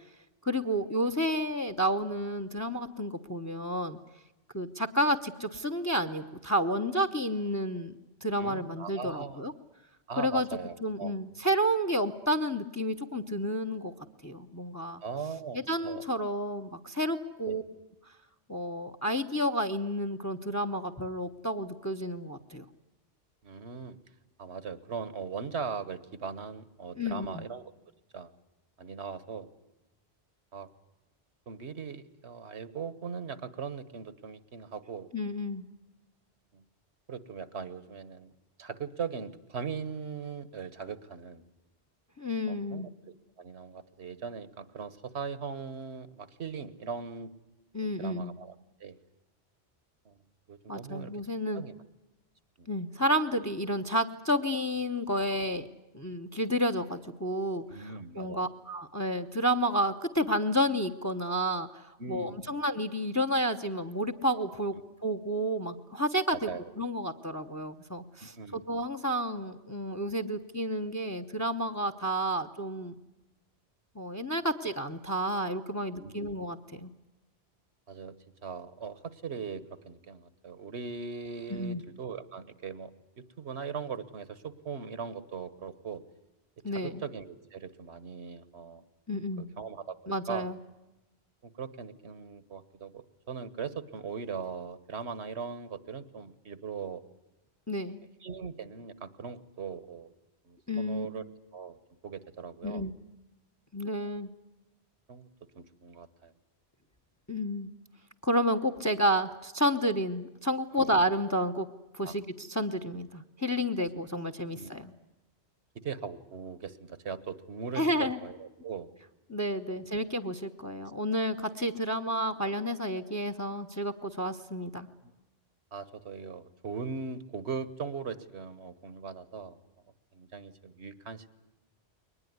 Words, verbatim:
그리고 요새 나오는 드라마 같은 거 보면 그 작가가 직접 쓴 게 아니고 다 원작이 있는 드라마를 음. 아. 만들더라고요. 아 그래 가지고 맞아요. 좀 어. 음 새로운 게 없다는 느낌이 쪼끔 드는 것 같아요. 뭔가 아. 어. 예전처럼 막 네. 새롭고 어 아이디어가 있는 그런 드라마가 별로 없다고 느껴지는 것 같아요. 음. 아 맞아요. 그런 어 원작을 기반한 어 드라마 이런 음음. 것도 진짜 많이 나와서 막 좀 미리 어 알고 보는 약간 그런 느낌도 좀 있긴 하고 음음. 음 그리고 좀 약간 요즘에는 자극적인 도파민을 자극하는 어 그런 음. 것들이 좀 많이 나온 것 같아서 예전에니까 그런 서사형 막 힐링 이런 좀 드라마가 음음. 많았는데 어 요즘 너무 맞아요. 이렇게 요새는 자극적인 싶은데 네 사람들이 이런 자극적인 거에 음 길들여져 가지고 음 뭔가 맞아요. 예 드라마가 끝에 반전이 있거나 뭐 음. 엄청난 일이 일어나야지만 몰입하고 음. 볼 보고 막 화제가 되고 맞아요. 그런 것 같더라고요. 그래서 저도 음음. 항상 음 요새 느끼는 게 '드라마가 다 좀 어 옛날 같지가 않다.' 이렇게 많이 느끼는 것 음. 같아요. 맞아요. 진짜 어 확실히 그렇게 느끼는 것 같아요. 음. 우리들도 약간 이렇게 뭐 유튜브나 이런 거를 통해서 숏폼 이런 것도 그렇고 이 네. 자극적인 매체를 좀 많이 어 그 음음. 경험하다 보니까 맞아요. 좀 그렇게 느끼는 것 같기도 하고 저는 그래서 좀 오히려 드라마나 이런 것들은 좀 일부러 좀 네. 힐링되는 약간 그런 것도 어 좀 선호를 음. 해서 좀 보게 되더라고요. 음음. 네. 그런 것도 좀 좋은 것 같아요. 음. 그러면 꼭 제가 추천드린 천국보다 아름다운 꼭 아. 보시길 추천드립니다. 힐링되고 정말 재밌어요. 기대하고 보겠습니다. 제가 또 동물을 진짜 좋아해 가지고 네네. 재밌게 보실 거예요. 오늘 같이 드라마 관련해서 얘기해서 즐겁고 좋았습니다. 아 저도 이거 좋은 고급 정보를 지금 어 공유받아서 어 굉장히 지금 유익한 시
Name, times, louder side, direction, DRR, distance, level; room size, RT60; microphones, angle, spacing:
voice 1, 0.4-4.0 4.5-7.9 8.2-9.5 10.2-10.5 10.8-13.9 14.2-15.0 15.5-17.6 18.5-22.6 27.0-27.4 35.1-35.7 42.2-42.9 47.7-48.3 50.7-51.6 52.7-55.7 55.9-64.7 65.0-66.5 66.8-72.9 73.9-76.9 81.5-81.8 86.6-87.0 89.1-89.5 90.1-90.6 97.7-98.0 100.7-101.1 102.6-102.9 103.7-104.3 107.3-107.7 108.2-111.7 111.9-114.9 117.7-118.2 119.3-124.9, equal, 15° left, 11 dB, 1.0 m, -31 dB
voice 2, 8.4-9.4 10.1-11.2 15.0-16.0 17.4-17.6 23.4-24.0 24.4-27.7 28.1-28.3 28.8-29.5 30.5-30.7 31.5-35.1 36.5-36.6 37.1-38.3 38.6-41.4 42.5-47.3 47.8-48.5 48.8-48.9 50.0-50.1 50.5-51.1 51.5-51.7 52.6-52.7 57.7-58.5 62.0-62.6 66.3-66.6 68.2-68.6 75.9-76.1 77.9-78.2 78.4-82.9 83.4-86.0 86.7-88.8 89.4-90.5 91.4-97.0 98.2-100.1 100.5-101.2 101.5-101.8 102.0-102.8 105.1-105.3 105.5-106.3 110.8-110.9 112.0-112.1 114.5-114.7 115.7-118.9 119.7-119.8 125.0-125.1 125.7-129.6 130.1-131.3, right 5 dB, 75° right, 15 dB, 1.6 m, -40 dB
22.5 x 20.0 x 9.5 m, 0.99 s
omnidirectional pair, 1.1 m